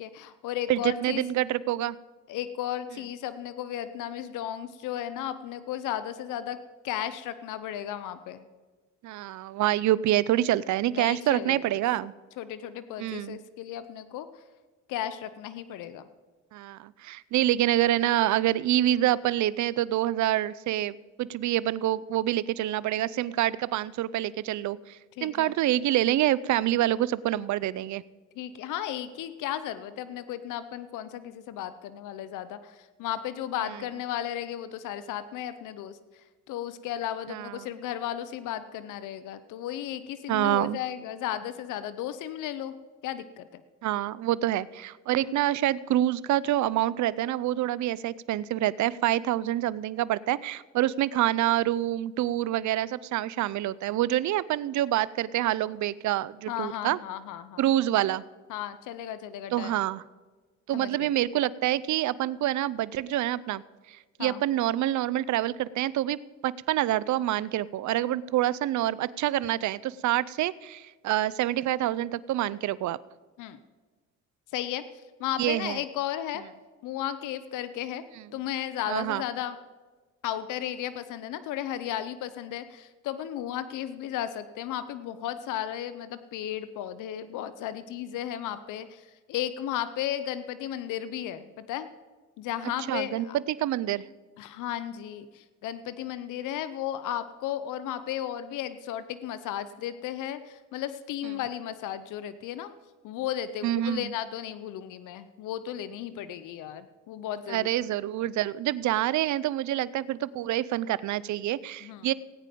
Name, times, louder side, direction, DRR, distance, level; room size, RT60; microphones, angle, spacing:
voice 1, 0.0-1.2 2.3-6.6 6.8-8.4 10.9-11.6 12.4-14.4 14.9-16.1 25.2-25.5 28.4-42.7 43.0-43.6 45.2-45.3 56.5-57.7 58.5-59.8 60.7-61.1 64.2-64.4 73.4-73.6 74.5-74.8 75.2-76.4 76.8-78.1 78.3-79.6 80.2-91.9 92.4-93.4 94.4-102.7 103.0-107.7 111.8-112.1, left 11 dB, 90° left, 13 dB, 0.7 m, -34 dB
voice 2, 0.7-2.0 9.0-12.1 13.0-13.4 16.5-28.0 37.3-37.7 40.3-40.8 43.8-57.0 57.6-58.2 59.5-60.0 60.7-63.6 63.9-66.2 66.4-73.0 75.4-75.8 78.9-79.2 92.9-94.1 103.6-104.1 107.5-112.1, right 13 dB, 70° right, 20 dB, 0.5 m, -27 dB
18.0 x 9.2 x 5.2 m, 1.4 s
cardioid pair, 90°, 30 cm